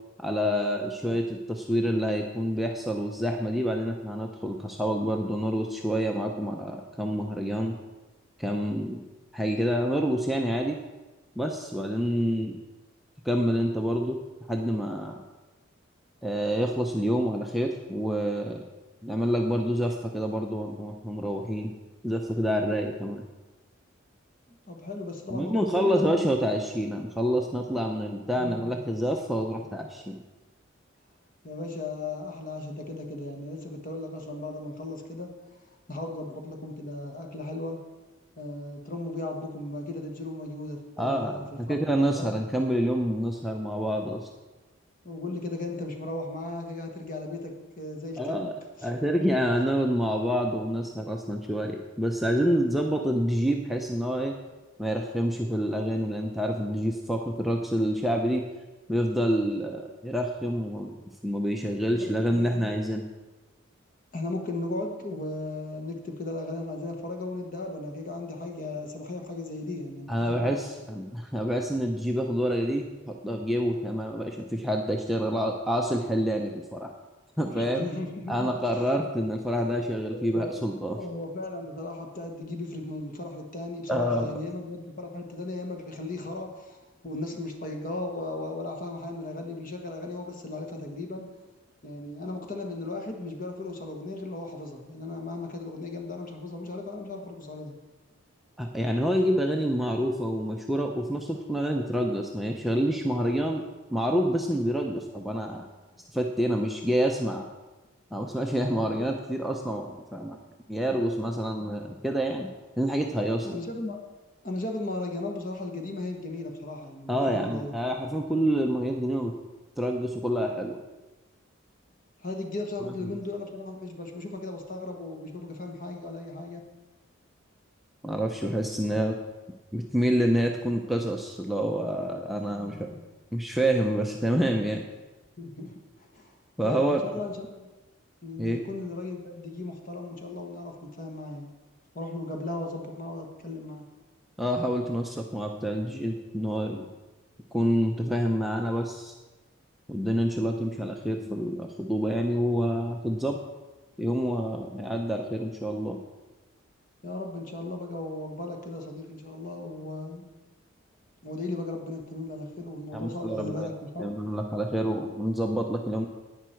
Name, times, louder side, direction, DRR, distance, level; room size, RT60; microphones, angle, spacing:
voice 1, 0.2-7.8 8.4-9.0 9.3-10.8 11.4-12.6 13.2-14.2 14.5-15.2 16.2-18.6 19.0-21.7 22.0-23.2 25.3-30.2 41.0-44.3 48.2-48.5 48.8-54.3 54.8-58.4 58.9-61.0 61.2-63.1 70.1-76.9 77.4-77.8 78.3-81.0 83.9-84.3 98.6-103.6 103.9-105.7 106.1-107.5 108.1-110.4 110.7-112.5 112.8-113.6 117.1-119.3 119.8-120.8 122.9-123.1 128.0-129.1 129.7-132.9 133.3-134.8 136.6-137.0 138.4-138.6 144.4-146.9 147.5-149.1 149.9-153.4 154.0-156.0 162.9-163.7 164.0-166.1, equal, ahead, 1 dB, 0.6 m, -27 dB
voice 2, 24.5-26.3 28.1-29.0 31.4-35.3 35.9-37.8 38.4-42.3 45.0-49.2 61.6-62.7 64.1-70.6 77.5-78.9 80.3-80.6 80.9-86.8 87.0-91.3 91.8-97.8 113.4-114.0 114.4-117.7 122.2-126.6 132.5-133.0 135.4-135.8 136.1-136.4 136.6-137.7 138.2-141.5 141.9-143.8 157.0-160.2 161.2-164.1, left 2 dB, 40° left, 3 dB, 1.4 m, -36 dB
11.0 x 9.3 x 4.5 m, 1.2 s
head